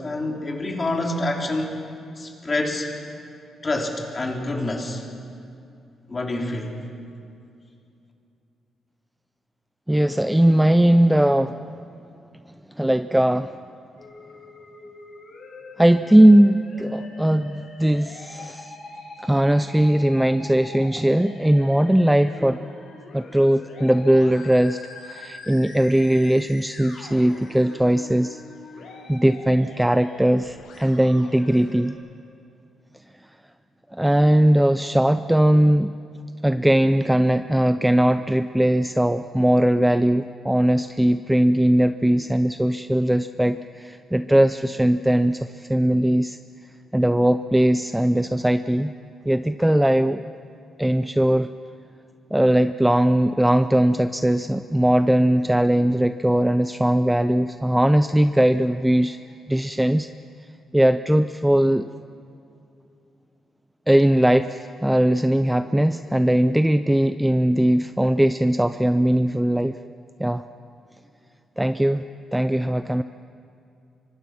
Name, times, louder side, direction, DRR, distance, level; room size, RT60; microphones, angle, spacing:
voice 1, 0.0-1.8 2.2-2.9 3.6-5.0 6.1-6.8, left 2 dB, 25° left, 1 dB, 3.2 m, -27 dB
voice 2, 9.9-11.6 12.8-13.6 15.8-18.8 19.2-22.6 23.1-28.4 29.1-32.0 33.9-35.9 36.4-46.4 46.9-48.9 49.3-50.2 50.8-51.5 52.3-59.2 59.5-60.1 60.7-61.9 63.9-69.8 70.2-70.4 71.6-72.0 72.3-73.0, right 1 dB, 5° right, 10 dB, 0.5 m, -19 dB
Musical instrument, 14.0-31.9, left 3 dB, 85° left, 7.0 m, -43 dB
26.0 x 24.0 x 5.9 m, 2.5 s
cardioid pair, 130°, 0 cm